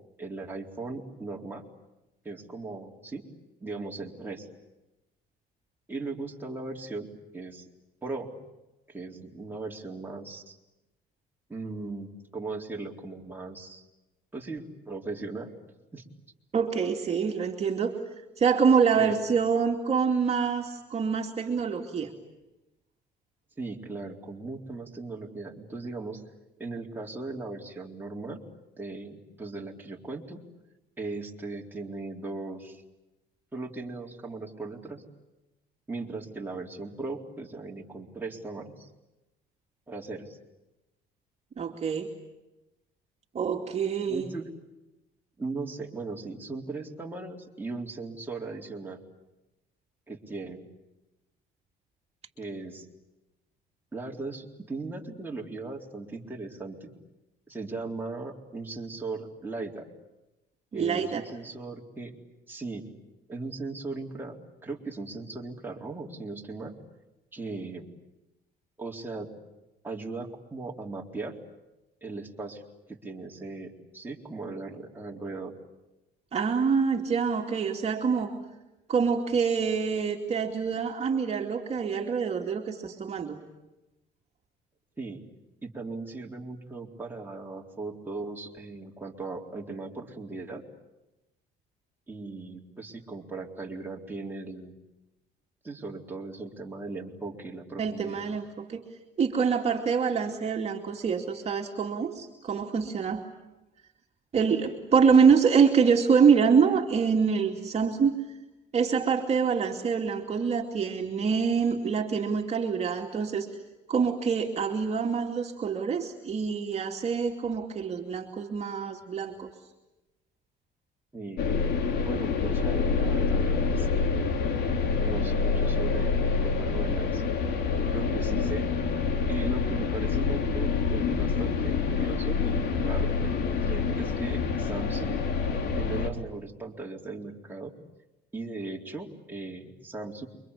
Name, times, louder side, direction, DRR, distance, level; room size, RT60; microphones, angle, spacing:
voice 1, 0.2-1.6 2.2-3.3 3.6-4.5 5.9-7.7 8.0-8.3 8.9-10.6 11.5-13.9 14.3-15.5 15.9-16.1 19.0-19.2 23.6-26.2 26.6-28.4 28.8-30.4 31.0-32.8 33.5-35.0 35.9-38.9 39.9-40.4 44.0-44.5 45.4-49.0 50.1-50.6 52.4-52.9 53.9-56.9 57.5-59.9 60.7-62.1 62.5-62.9 63.3-64.4 64.6-66.7 67.3-67.9 68.8-69.3 69.8-71.3 72.0-75.5 85.0-85.2 85.6-90.6 92.1-94.7 95.6-98.3 121.1-121.5 122.0-124.1 125.0-127.2 127.9-128.7 129.3-135.2 135.7-137.8 138.3-140.3, right 3 dB, 10° right, -1 dB, 4.0 m, -38 dB
voice 2, 16.5-18.0 18.4-22.1 41.6-42.1 43.3-44.3 60.7-61.2 76.3-78.4 78.9-83.4 97.8-98.8 99.2-103.2 104.3-108.2 108.7-113.5 113.9-119.5, right 6 dB, 40° right, 1 dB, 2.6 m, -25 dB
sound 1, 121.4-136.1, left 5 dB, 75° left, 3.7 m, -27 dB
29.0 x 24.5 x 8.4 m, 0.99 s
cardioid pair, 110°, 17 cm